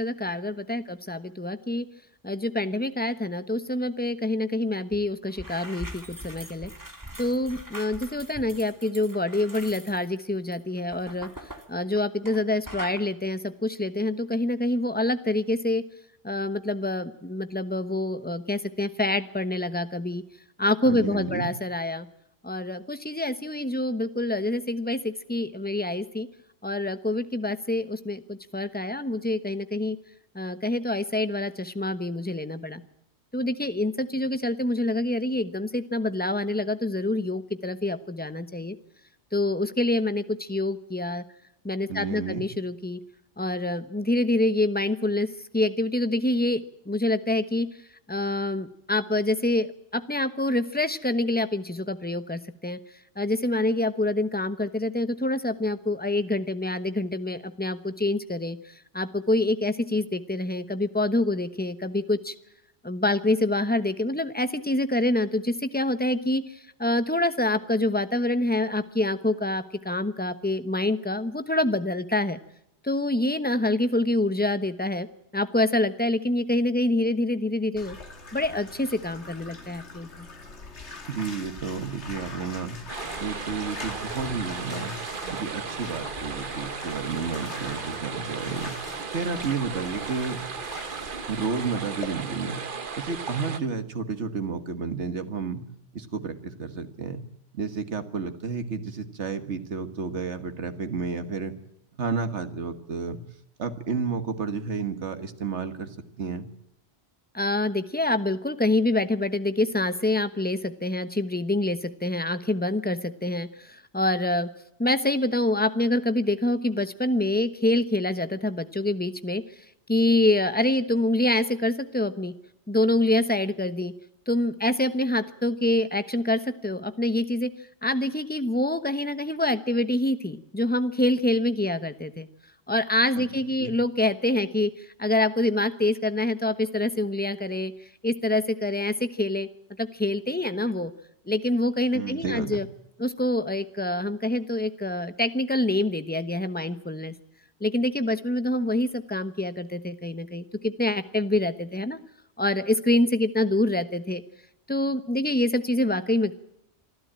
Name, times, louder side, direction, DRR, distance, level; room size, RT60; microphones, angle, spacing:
voice 1, 0.0-1.8 2.2-6.7 7.2-11.3 11.7-15.8 16.2-20.2 20.6-22.1 22.4-26.3 26.6-30.0 30.3-32.8 33.3-38.8 39.3-41.2 41.6-43.0 43.4-45.3 45.5-47.7 48.1-49.7 49.9-52.8 53.2-62.3 62.8-72.4 72.8-75.1 75.3-78.0 78.3-80.3 107.3-114.5 114.8-119.4 119.9-122.3 122.7-123.9 124.3-127.5 127.8-132.3 132.7-137.7 138.0-139.5 139.8-140.9 141.3-142.7 143.0-147.1 147.6-152.0 152.4-154.2 154.7-156.3, left 1 dB, 10° left, 11 dB, 1.0 m, -26 dB
sound 1, 4.9-5.0 5.3-12.4 12.7-13.0, right 1 dB, 15° right, 2.7 m, -42 dB
voice 2, 20.9-21.5 41.9-42.5 81.1-82.8 83.2-85.0 85.3-88.7 89.1-90.4 91.3-92.6 93.0-95.6 95.9-97.2 97.5-101.6 101.9-103.2 103.6-106.5 133.2-133.3 133.6-133.8 141.9-142.7, right 5 dB, 75° right, 9 dB, 1.9 m, -31 dB
Bathtub (filling or washing), 77.8-92.1, left 3 dB, 75° left, 2.5 m, -42 dB
sound 2, 82.9-93.6, right 5 dB, 50° right, 1.2 m, -36 dB
26.5 x 12.0 x 8.8 m, 0.80 s
omnidirectional pair, 1.2 m